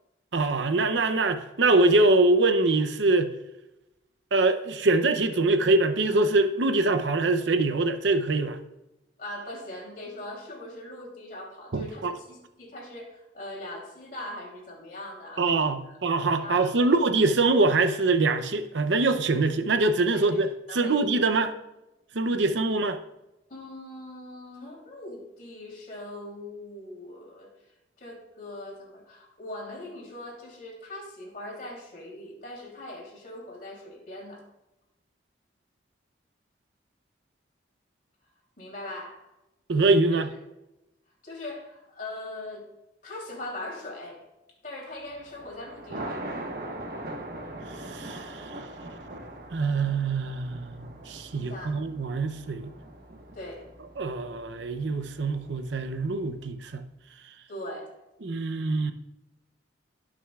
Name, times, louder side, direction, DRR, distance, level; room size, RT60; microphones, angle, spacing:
voice 1, 0.3-3.3 4.3-8.6 11.7-12.1 15.4-21.5 22.1-23.0 39.7-40.3 47.9-48.2 49.5-52.7 54.0-56.8 58.2-58.9, right 3 dB, 85° right, 9 dB, 0.7 m, -24 dB
voice 2, 9.2-15.7 16.4-16.9 20.1-21.0 23.5-27.5 28.0-34.4 38.6-39.2 40.1-40.3 41.2-42.6 43.0-44.2 44.6-46.3 51.4-51.8 53.3-53.6 57.5-57.9, left 1 dB, 50° left, -3 dB, 3.1 m, -41 dB
Thunder, 45.1-56.4, right 1 dB, 55° right, 1.3 m, -42 dB
17.5 x 6.2 x 2.4 m, 0.94 s
head